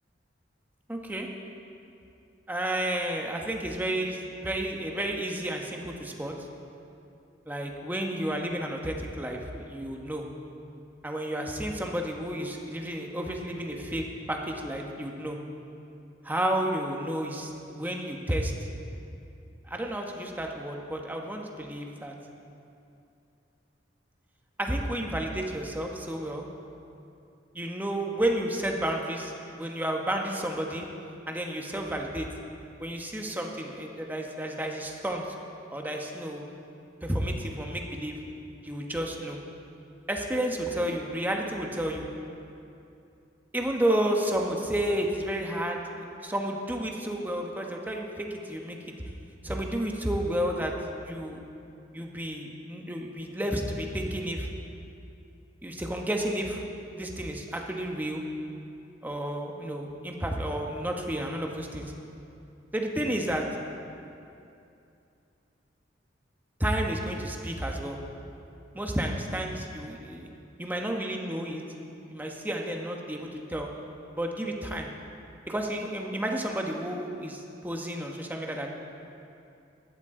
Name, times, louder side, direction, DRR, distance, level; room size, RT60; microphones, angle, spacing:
voice 1, 0.9-1.3 2.5-6.5 7.5-10.3 11.0-14.0 14.3-15.4 16.2-18.5 19.7-22.1 24.6-26.5 27.5-30.9 31.3-32.3 32.8-35.2 35.7-36.4 37.0-38.2 38.6-39.4 40.1-42.1 43.5-45.8 46.2-48.9 49.4-50.7 51.0-51.4 51.9-54.5 55.6-56.6 56.9-58.2 59.0-61.9 62.7-63.4 66.6-68.0 68.7-70.3 70.6-71.6 72.1-73.7 74.2-74.9 75.5-78.7, right 1 dB, 10° right, 1 dB, 1.1 m, -31 dB
16.0 x 12.0 x 3.8 m, 2.7 s
head